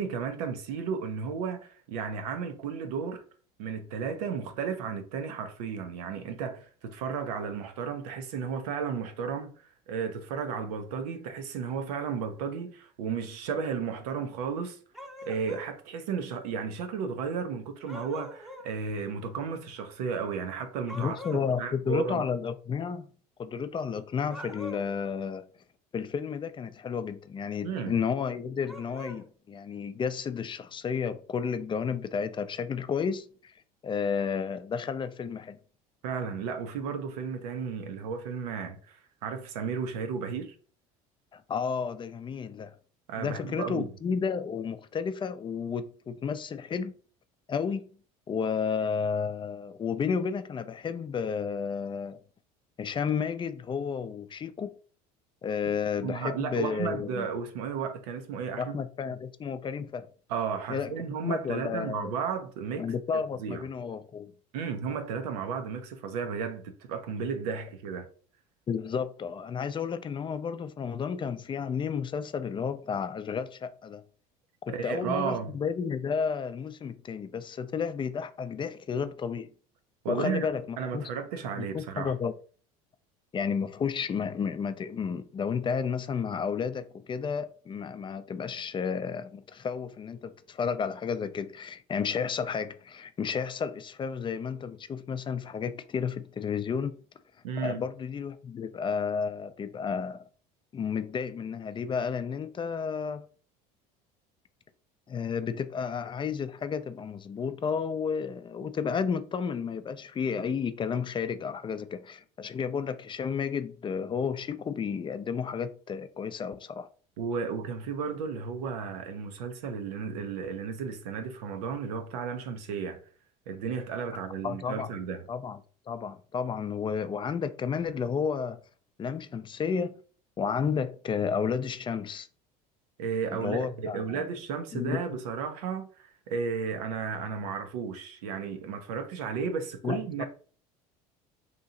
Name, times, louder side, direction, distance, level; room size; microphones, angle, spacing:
voice 1, 0.0-3.2 3.6-9.5 9.9-14.8 15.2-22.3 27.6-28.0 36.0-40.5 43.1-43.9 56.0-58.8 60.3-63.7 64.5-68.1 74.7-75.5 80.0-80.5 80.8-82.1 97.4-97.8 117.2-123.0 123.5-125.2 133.0-140.3, right 6 dB, 85° right, 0.7 m, -34 dB
sound 1, 14.9-15.7 17.9-18.7 20.9-21.5 24.2-25.0 28.6-29.2, left 1 dB, ahead, 0.7 m, -43 dB
voice 2, 20.9-23.1 23.4-25.5 25.9-33.5 33.8-35.6 41.3-42.7 43.2-46.9 47.5-47.9 48.3-52.2 52.8-54.8 55.4-57.3 58.6-60.1 60.7-60.9 61.2-62.1 62.8-64.3 68.7-74.0 74.7-79.5 80.1-81.1 81.6-82.3 83.3-97.0 97.6-100.2 100.7-103.3 105.1-116.9 124.4-124.9 125.3-125.6 125.9-128.6 129.0-130.0 130.4-132.3 133.3-134.2 134.7-135.0 139.8-140.2, left 6 dB, 25° left, 0.4 m, -32 dB
2.9 x 2.7 x 3.7 m
supercardioid pair, 85°, 19 cm